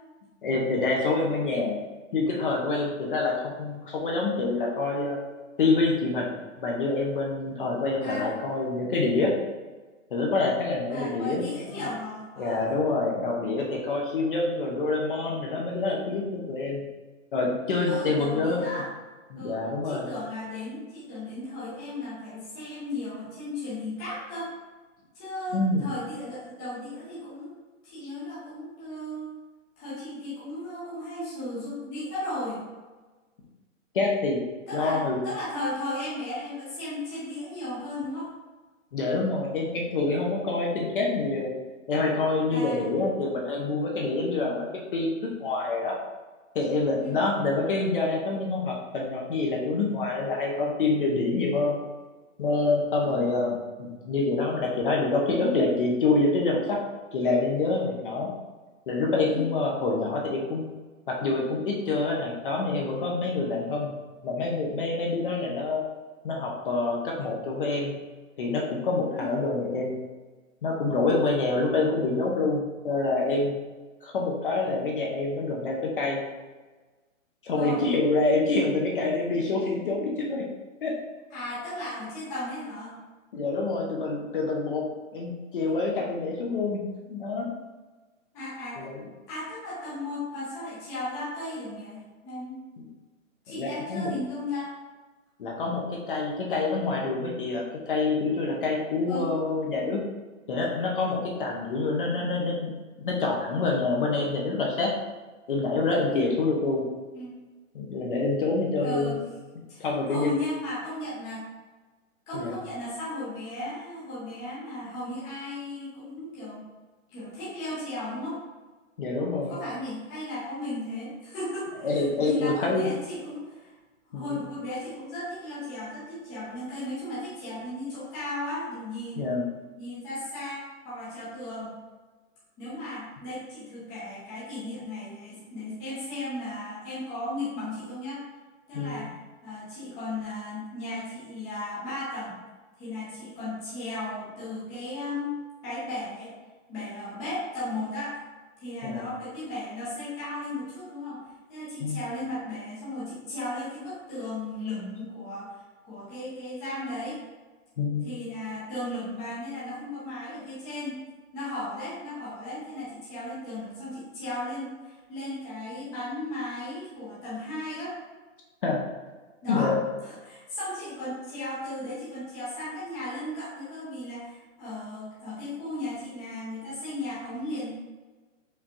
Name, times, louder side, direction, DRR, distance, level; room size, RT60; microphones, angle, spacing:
voice 1, 0.4-1.8 2.1-5.2 5.6-6.3 6.6-9.3 10.1-11.5 12.4-16.8 17.3-18.6 19.3-20.1 25.5-25.9 33.9-34.4 34.7-35.2 38.9-41.5 41.9-45.9 46.5-51.8 52.4-56.8 57.1-58.3 58.9-60.6 61.1-63.9 64.2-65.8 66.2-67.9 68.4-70.0 70.6-73.5 74.0-76.2 77.4-80.4 80.8-80.9 83.3-84.8 85.1-86.8 87.1-87.5 88.8-89.1 92.8-92.9 93.5-94.1 95.4-100.0 100.5-102.7 103.0-104.9 105.5-106.8 107.7-109.2 109.8-110.4 112.3-112.6 119.0-119.6 121.8-122.9 124.1-124.4 129.2-129.4 138.7-139.1 148.8-149.1 151.8-152.0 157.8-158.1 168.6-168.8 169.5-169.8, left 3 dB, 40° left, -1 dB, 0.8 m, -26 dB
voice 2, 10.9-12.7 17.9-18.8 19.3-19.6 19.8-24.5 25.1-27.5 27.8-29.3 29.8-32.7 34.7-38.3 42.5-42.9 47.0-47.2 53.0-53.3 59.2-59.4 69.1-69.4 77.5-77.8 81.3-83.0 88.3-88.8 89.3-92.6 93.4-94.7 99.1-99.3 106.1-106.3 107.1-107.3 108.8-109.2 109.7-111.5 112.3-116.7 117.1-118.4 119.5-123.7 124.1-129.3 129.8-131.8 132.6-138.2 138.7-139.1 139.4-142.4 142.8-145.4 145.6-146.3 146.7-148.2 148.6-151.2 151.5-157.2 158.0-160.9 161.3-168.0 169.4-169.7 170.0-177.7, left 1 dB, 10° left, -11 dB, 0.7 m, -35 dB
5.0 x 3.3 x 2.9 m, 1.3 s
hypercardioid pair, 160°, 40 cm